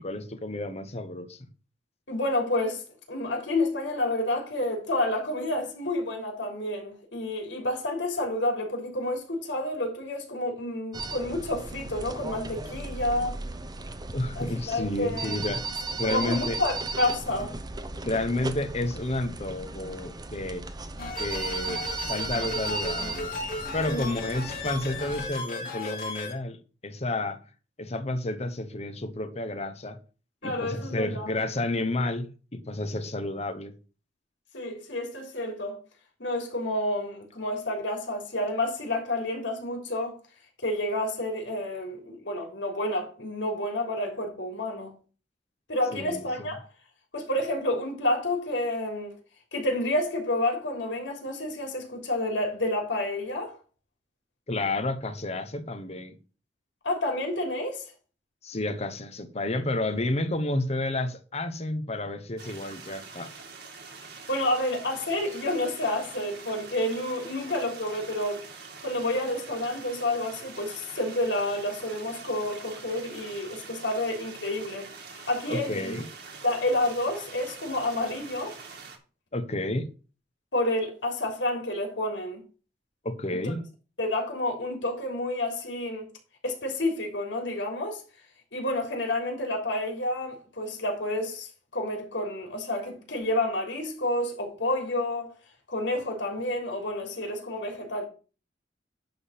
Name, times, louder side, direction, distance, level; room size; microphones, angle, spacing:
voice 1, 0.0-1.4 14.1-15.6 16.0-16.6 18.0-20.6 21.2-23.3 23.7-26.6 26.8-27.4 27.8-30.0 30.4-33.7 45.9-46.5 54.5-56.2 58.4-63.3 75.5-76.0 79.3-79.9 83.0-83.7, left 2 dB, 35° left, 1.2 m, -31 dB
voice 2, 2.1-13.4 14.3-15.4 16.0-17.5 23.9-24.2 30.4-31.3 34.5-35.8 36.2-40.2 40.6-44.9 45.7-46.6 47.1-49.1 49.5-53.6 56.8-57.9 64.3-68.4 68.8-75.9 76.4-78.6 80.5-82.4 83.3-83.5 84.0-86.1 86.4-88.0 88.5-95.3 95.7-98.0, left 1 dB, 90° left, 3.3 m, -29 dB
sound 1, 10.9-25.3, right 3 dB, 20° right, 0.8 m, -36 dB
sound 2, 21.0-26.3, left 2 dB, 55° left, 3.9 m, -35 dB
sound 3, 62.4-79.0, right 5 dB, 60° right, 2.1 m, -45 dB
11.0 x 3.9 x 7.3 m
head